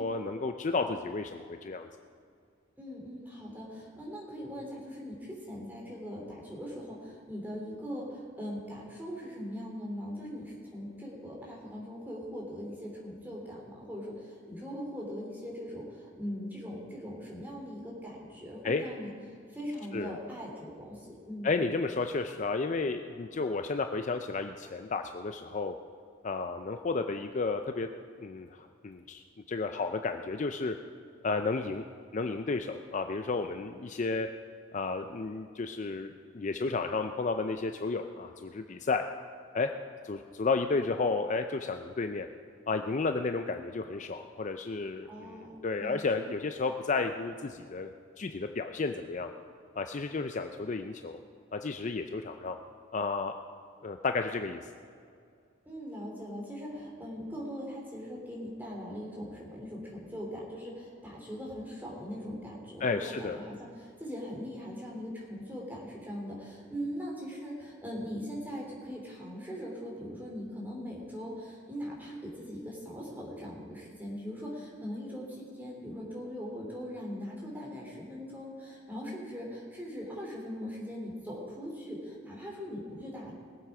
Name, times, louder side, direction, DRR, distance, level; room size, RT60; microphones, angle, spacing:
voice 1, 0.0-1.9 18.6-18.8 19.9-20.1 21.4-25.7 26.2-27.9 28.2-30.8 31.2-31.8 32.1-34.3 34.7-39.1 39.5-39.7 40.0-42.3 42.7-47.9 48.2-49.3 49.7-51.2 51.5-52.6 52.9-53.3 53.8-54.6 62.8-63.4, left 3 dB, 35° left, 7 dB, 0.4 m, -32 dB
voice 2, 2.8-19.1 19.5-21.5 45.0-46.0 55.6-83.3, equal, 10° right, -3 dB, 3.0 m, -40 dB
20.5 x 7.7 x 4.8 m, 2.3 s
head